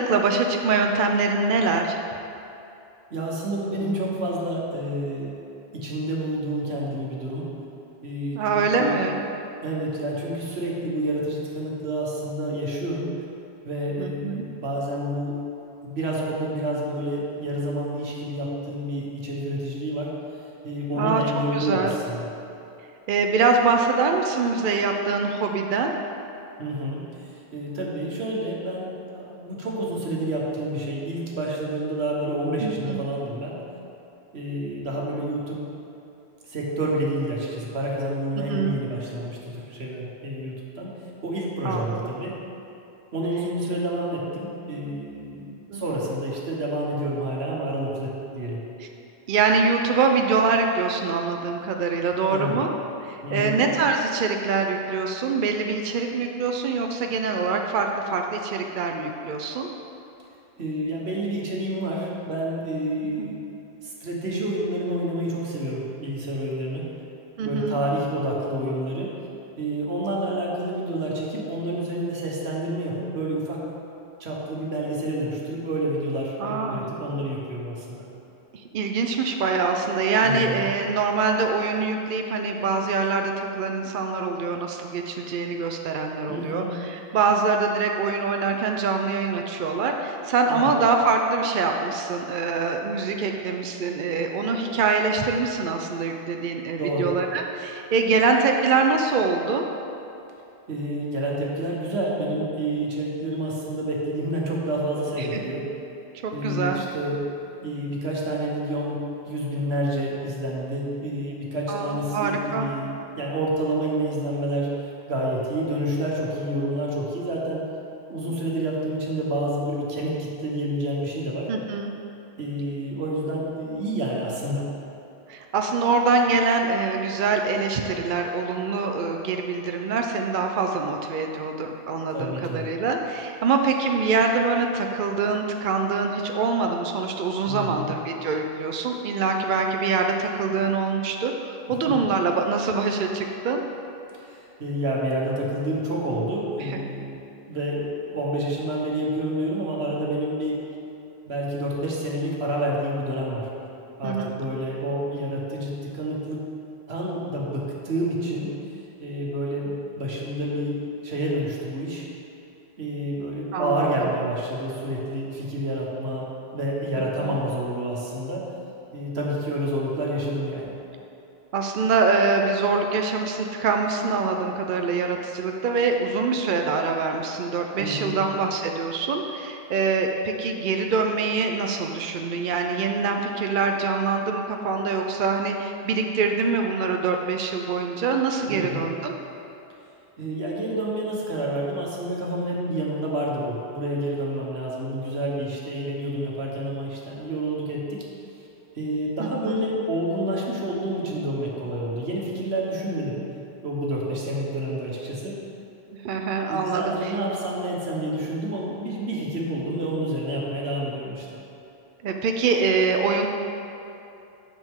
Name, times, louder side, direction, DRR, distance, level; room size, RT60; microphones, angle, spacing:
voice 1, 0.0-2.0 8.4-9.2 14.0-14.4 20.9-21.2 21.5-21.9 23.1-25.9 32.6-33.0 38.4-38.8 41.6-42.0 45.7-45.8 48.8-48.9 49.3-52.7 53.0-59.7 63.2-63.3 67.4-67.8 76.4-76.8 78.7-99.7 105.2-105.4 106.2-106.8 111.7-112.7 121.5-121.9 125.3-143.6 146.6-146.8 154.0-154.3 163.5-164.1 166.9-167.3 171.5-189.1 199.2-199.6 206.0-207.2 212.0-213.3, right 4 dB, 60° right, 4 dB, 0.6 m, -24 dB
voice 2, 3.1-5.3 5.7-7.5 8.0-9.0 9.6-13.1 13.6-15.4 15.8-20.1 20.6-22.3 26.6-27.0 27.5-33.6 34.3-35.6 36.5-40.9 41.2-42.3 43.1-48.6 52.3-52.6 53.2-53.7 60.6-63.4 63.8-66.8 67.4-69.1 69.6-73.6 74.2-78.0 80.2-80.6 86.3-86.7 90.5-90.7 96.8-97.1 100.7-105.7 106.3-107.2 107.6-112.9 113.2-114.7 115.1-117.6 118.1-121.5 122.4-124.7 132.1-132.6 137.5-137.9 141.8-141.9 144.2-147.1 147.5-150.6 151.3-153.5 154.0-156.4 156.9-158.5 159.0-162.1 162.8-166.2 166.5-168.4 168.9-170.7 177.8-178.2 188.5-188.9 190.2-198.1 198.7-203.2 203.6-205.4 206.5-211.3, right 1 dB, 80° right, -3 dB, 1.5 m, -28 dB
9.2 x 6.8 x 3.6 m, 2.8 s
omnidirectional pair, 1.1 m